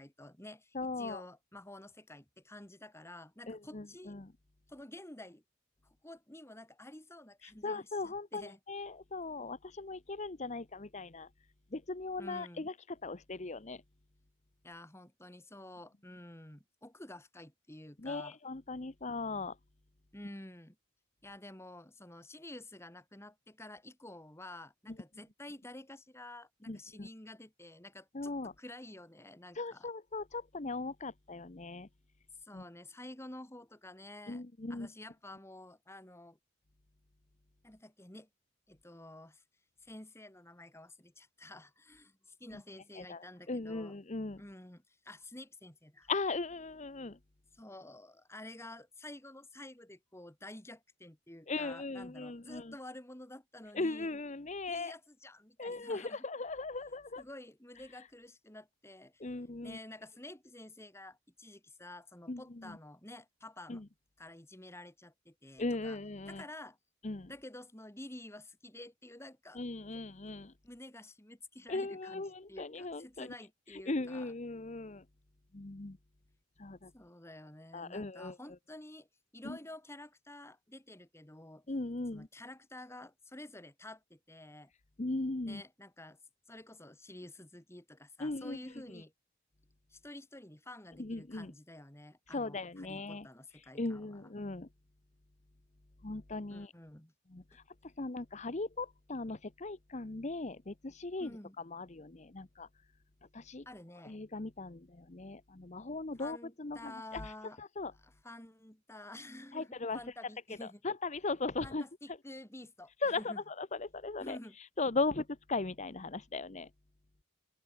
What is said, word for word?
とね、一応魔法の世界って感じだから、なんかこっち、うんうんうん、この現代、ここにもなんかありそうな感じがしちゃって。そうそう、本当にね、そう、私もいけるんじゃないかみたいな、絶妙な描き方をしてるよね。うん、いや、本当にそう。うん。奥が深いっていうか。ね、本当にそう。うん。いや、でも、そのシリウスが亡くなってから以降は、なんか絶対誰かしら、なんか死人が出て、なんかちょっと暗いよね、なんか。そうそうそう、ちょっとね、重かったよね。そうね、最後の方とかね、うんうん、私やっぱもう、あの、なんだっけね、えっと、先生の名前が忘れちゃった。好きな先生がいたんだけど、うんうんうんうん、あ、スネイプ先生だ。あ、うんうんうん。そう、あれが最後の最後でこう大逆転っていうか、うんうんうん、なんだろう、ずっと悪者だったのに、うんうん、ね、いいやつじゃんみたいな、すごい胸が苦しくなって、うんうん、ね、なんかスネイプ先生が一時期さ、そのポッターのね、うん、パパのからいじめられちゃっててとか、うんうん、だから、うん、だけどそのリリーは好きでっていうなんか、うんうんうん、胸が締め付けられる感じっていうか、うん、切ないっていうか、うんうんうんうんそうだ、そうだよね。なんか本当にいろいろキャラクター出てるけど、うんうん、そのキャラクターがそれぞれ立ってて、うん、ね、なんかそれこそシリウス好きとかさ、うん、そういう風に一人一人にファンができる感じだよね。うんうん、そうだよね。ハリー・ポッターの世界観は。うんうん、本当に、うんうん。あとさ、なんかハリー・ポッターの世界観で別シリーズとかもあるよね。うん、なんか私、あるね、映画見たんだよね。あの、魔法の動物の話。あ、そうそうそう。ファンタ、タイトル忘れちゃったけど。ファンタビ、そうそうそう。ファンタスティック・ビースト。そうだそうだそうだ、それそれそれ。そう、動物使いみたいな話だよね。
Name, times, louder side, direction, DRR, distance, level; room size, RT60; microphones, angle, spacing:
voice 1, 0.0-4.2 4.7-5.4 6.0-8.6 12.2-12.7 14.6-18.4 20.1-20.8 21.2-29.9 32.4-34.4 34.7-36.4 37.6-38.3 38.7-39.4 39.8-44.0 44.4-46.1 47.5-54.2 54.7-56.2 57.2-59.2 59.6-63.8 64.2-66.0 66.2-66.8 67.3-69.6 69.9-70.4 70.6-74.3 76.9-79.1 79.3-81.7 82.1-84.7 85.5-86.2 86.5-89.1 89.9-94.3 96.5-97.1 101.2-101.6 103.7-104.2 106.2-107.6 108.0-110.8 111.6-113.4 114.2-114.6, left 1 dB, 15° left, 2.2 m, -50 dB
voice 2, 0.7-1.2 3.5-4.3 7.4-11.3 11.7-13.8 18.0-19.5 26.7-27.1 28.1-28.5 29.5-31.9 32.5-32.6 34.3-34.9 42.5-42.6 43.0-44.4 46.1-47.2 51.5-52.7 53.7-54.9 55.6-57.2 57.9-58.1 59.2-59.8 62.3-62.8 63.7-63.8 65.6-66.4 67.0-67.3 69.5-70.5 71.7-73.3 73.7-75.0 75.5-76.0 76.6-76.9 77.7-78.4 79.4-79.6 81.7-82.3 85.0-85.6 88.2-88.6 91.0-91.5 92.3-93.3 93.6-94.7 96.0-96.7 97.3-101.3 101.7-102.7 103.3-103.6 104.0-107.3 107.6-107.9 109.5-110.0 110.6-111.8 113.0-116.7, left 3 dB, 35° left, 0.9 m, -38 dB
open air
head